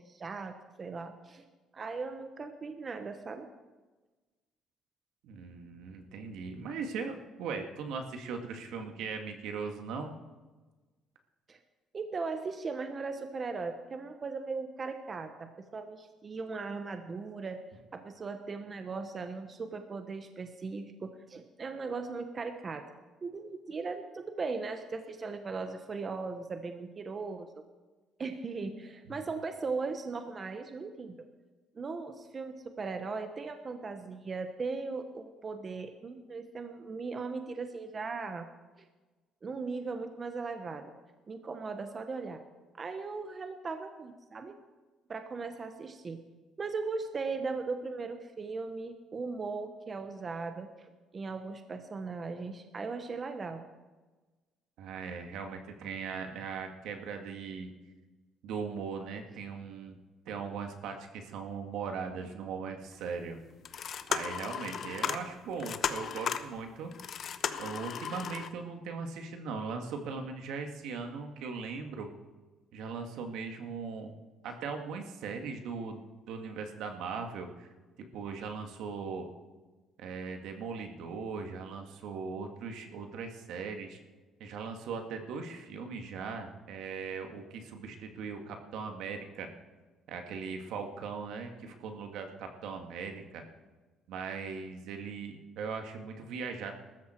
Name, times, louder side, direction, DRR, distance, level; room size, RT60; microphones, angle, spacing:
voice 1, 0.1-1.4 1.7-3.5 11.5-11.6 11.9-17.6 17.9-22.8 23.2-27.5 28.2-31.3 31.7-38.5 39.4-40.9 41.3-42.4 42.8-44.5 45.1-46.2 46.6-53.7, right 4 dB, 30° right, 7 dB, 1.0 m, -38 dB
voice 2, 5.2-10.1 29.1-29.3 54.8-57.7 58.4-60.0 60.3-63.4 64.1-66.9 67.6-72.1 72.7-74.2 74.4-77.7 78.0-79.3 80.0-84.0 84.4-89.5 90.1-93.4 94.1-96.7, right 5 dB, 75° right, 5 dB, 2.1 m, -39 dB
sound 1, 62.9-63.0 63.5-68.5, left 8 dB, 45° left, 0.9 m, -35 dB
20.5 x 13.5 x 4.6 m, 1.3 s
cardioid pair, 150°, 0 cm